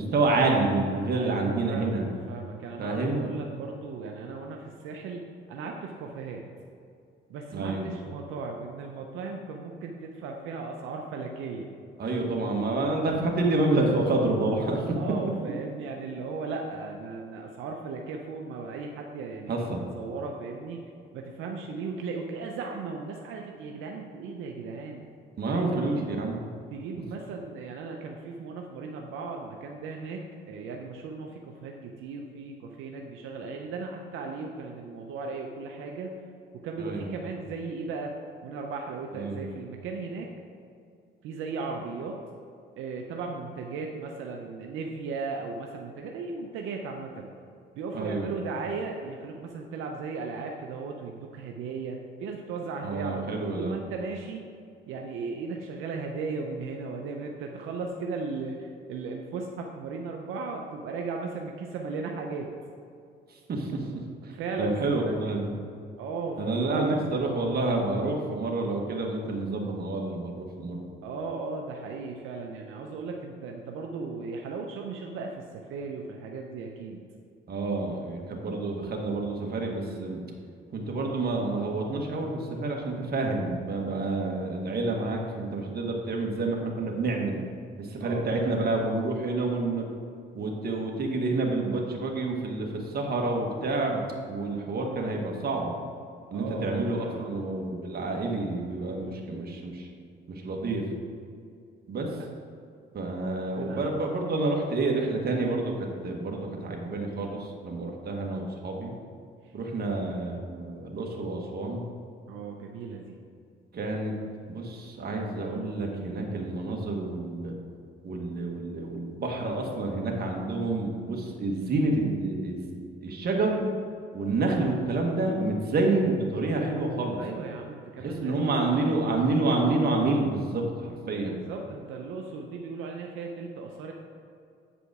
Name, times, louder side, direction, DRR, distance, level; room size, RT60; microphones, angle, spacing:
voice 1, 0.0-2.0 2.8-3.3 7.5-7.9 12.0-15.0 19.5-19.8 25.4-26.4 36.8-37.1 39.1-39.4 47.9-48.3 52.8-53.8 63.3-63.9 64.2-65.5 66.4-70.9 77.5-80.2 80.7-87.4 87.8-89.8 90.3-95.8 96.3-99.9 100.3-100.8 101.9-102.2 102.9-108.9 109.5-111.8 113.7-114.1 114.5-117.5 118.0-122.7 123.0-123.6 124.1-127.2 128.0-131.3, right 2 dB, 50° right, 0 dB, 1.4 m, -28 dB
voice 2, 1.1-2.0 2.3-5.2 5.5-6.4 7.3-11.7 12.0-12.1 14.9-19.6 19.9-20.8 21.1-25.0 25.5-26.1 26.7-36.1 36.5-38.1 38.4-40.3 41.2-42.2 42.8-47.3 47.7-54.4 54.9-62.5 64.3-64.8 65.0-65.3 66.0-67.0 71.0-77.0 83.8-84.5 88.0-88.7 96.3-97.4 99.0-99.3 103.5-103.8 108.8-109.0 109.4-109.5 112.3-113.2 127.2-128.8 131.0-133.9, right 4 dB, 90° right, 1 dB, 0.6 m, -36 dB
7.9 x 5.1 x 4.8 m, 2.4 s
cardioid pair, 90°, 20 cm